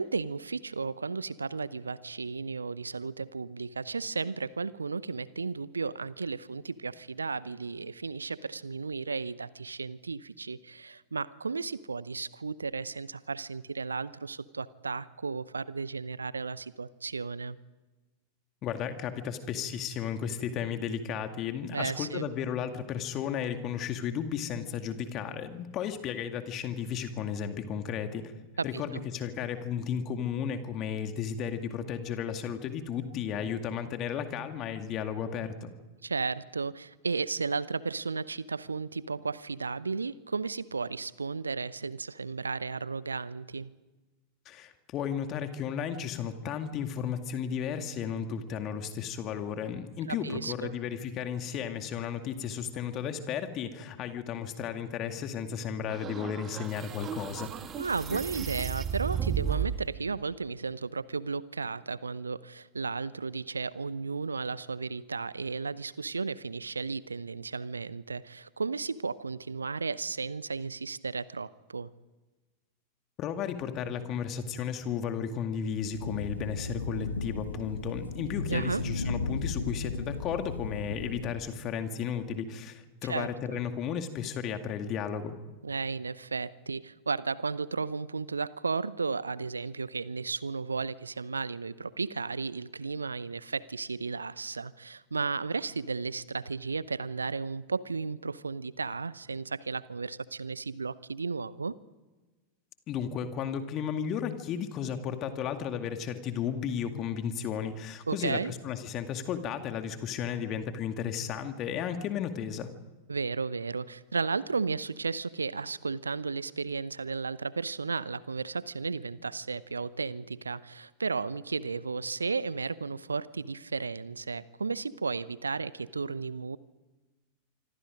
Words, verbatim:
In ufficio, quando si parla di vaccini o di salute pubblica, c'è sempre qualcuno che mette in dubbio anche le fonti più affidabili e finisce per sminuire i dati scientifici. Ma come si può discutere senza far sentire l'altro sotto attacco o far degenerare la situazione? Guarda, capita spessissimo in questi temi delicati. Eh Ascolta sì, davvero l'altra persona e riconosci i suoi dubbi senza giudicare. Poi spiega i dati scientifici con esempi concreti. Ricorda che capito. cercare punti in comune, come il desiderio di proteggere la salute di tutti, aiuta a mantenere la calma e il dialogo aperto. Certo, e se l'altra persona cita fonti poco affidabili, come si può rispondere senza sembrare arroganti? Puoi notare che online ci sono tante informazioni diverse e non tutte hanno lo stesso valore. In più, proporre Capisco. di verificare insieme se una notizia è sostenuta da esperti aiuta a mostrare interesse senza sembrare di voler insegnare qualcosa. Ah, buona idea, però ti devo ammettere che io a volte mi sento proprio bloccata quando l'altro dice ognuno ha la sua verità e la discussione finisce lì tendenzialmente. Come si può continuare senza insistere troppo? Prova a riportare la conversazione su valori condivisi, come il benessere collettivo, appunto. In più chiedi se Ah, ci sono punti su cui siete d'accordo, come evitare sofferenze inutili. Trovare certo. terreno comune spesso riapre il dialogo. Eh, in effetti, guarda, quando trovo un punto d'accordo, ad esempio che nessuno vuole che si ammalino i propri cari, il clima in effetti si rilassa. Ma avresti delle strategie per andare un po' più in profondità senza che la conversazione si blocchi di nuovo? Dunque, quando il clima migliora, chiedi cosa ha portato l'altro ad avere certi dubbi o convinzioni, Ok? così la persona si sente ascoltata e la discussione diventa più interessante e anche meno tesa. Vero, vero. Tra l'altro mi è successo che ascoltando l'esperienza dell'altra persona la conversazione diventasse più autentica, però mi chiedevo se emergono forti differenze, come si può evitare che torni mu?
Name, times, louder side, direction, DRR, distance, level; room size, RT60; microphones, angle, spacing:
voice 1, 0.0-17.6 21.7-22.3 28.6-29.0 36.0-43.7 50.1-50.7 57.8-71.9 78.5-78.8 83.0-83.6 85.6-101.7 108.1-108.5 113.1-126.6, right 4 dB, 75° right, 20 dB, 0.7 m, -34 dB
voice 2, 18.6-28.3 28.6-35.7 44.5-57.5 73.2-85.4 102.9-108.4 108.6-112.7, left 8 dB, 35° left, 7 dB, 2.2 m, -34 dB
sound 1, 55.9-59.9, right 8 dB, 25° right, 1.3 m, -34 dB
sound 2, 75.8-81.3, left 3 dB, 80° left, 1.6 m, -35 dB
26.5 x 25.0 x 5.1 m, 1.2 s
figure-of-eight pair, 90°, 0 cm